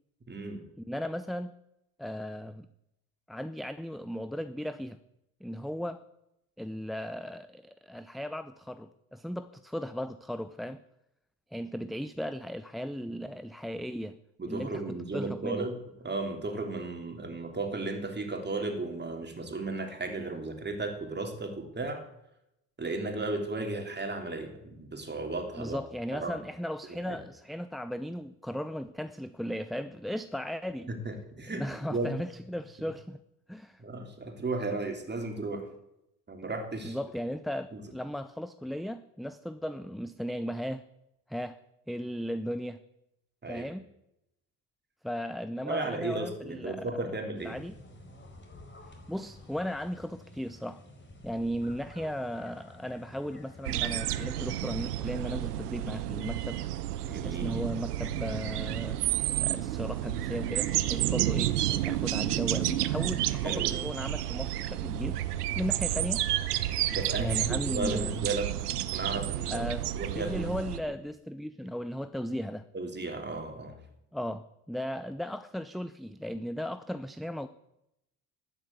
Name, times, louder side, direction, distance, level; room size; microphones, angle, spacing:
voice 1, 0.3-0.6 14.4-22.0 22.8-25.8 26.1-26.4 26.9-27.2 30.9-32.1 33.8-35.7 36.3-37.0 37.7-37.8 43.4-43.6 45.6-47.6 57.0-57.6 63.4-63.8 66.9-68.5 68.9-69.6 69.9-70.5 72.7-73.8, right 2 dB, 20° right, 3.4 m, -35 dB
voice 2, 0.9-1.5 2.0-2.7 3.3-5.0 5.4-6.0 6.6-10.8 11.5-14.2 14.5-15.7 25.6-30.9 31.5-33.2 33.5-33.8 36.8-40.8 41.3-41.6 41.9-42.8 43.5-43.9 45.0-46.9 47.4-47.7 49.1-50.8 51.2-56.6 57.2-59.0 59.4-61.5 61.8-65.2 65.5-66.2 67.2-68.3 69.5-72.7 74.1-77.5, equal, ahead, 0.6 m, -36 dB
sound 1, 47.4-54.9, left 1 dB, 25° left, 4.5 m, -51 dB
sound 2, 53.6-70.8, right 13 dB, 85° right, 0.8 m, -31 dB
12.5 x 9.7 x 8.2 m
hypercardioid pair, 60°, 46 cm